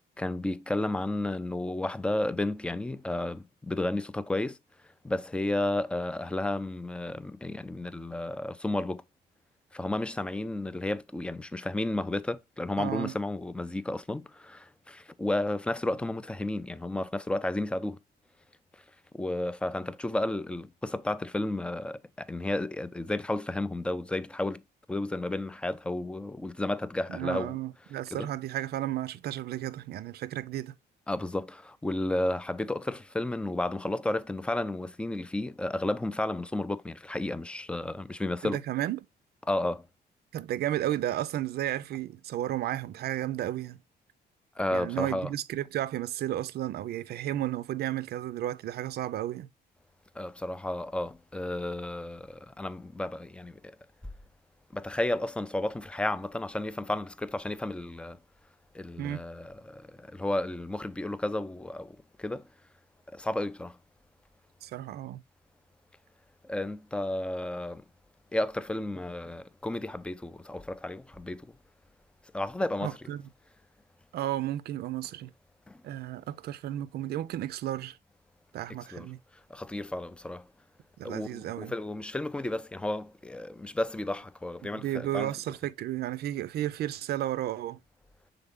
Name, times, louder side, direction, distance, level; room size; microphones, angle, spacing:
voice 1, 0.2-4.6 5.0-9.0 9.7-18.0 19.1-24.6 24.9-27.6 28.1-28.3 31.1-38.6 39.5-39.9 44.6-45.3 50.2-53.8 54.7-58.2 58.7-62.5 63.1-63.8 66.4-67.8 68.3-71.6 72.3-73.0 75.7-75.8 78.9-79.1 79.5-80.5 81.0-85.3, left 1 dB, 5° left, 0.3 m, -32 dB
voice 2, 12.8-13.1 27.1-30.7 38.4-39.1 40.3-43.8 44.7-49.5 59.0-59.2 64.6-65.2 72.8-73.2 74.1-75.3 75.8-78.0 78.5-79.2 81.0-81.7 84.7-87.8, right 13 dB, 65° right, 0.5 m, -33 dB
6.8 x 3.9 x 3.6 m
cardioid pair, 145°, 18 cm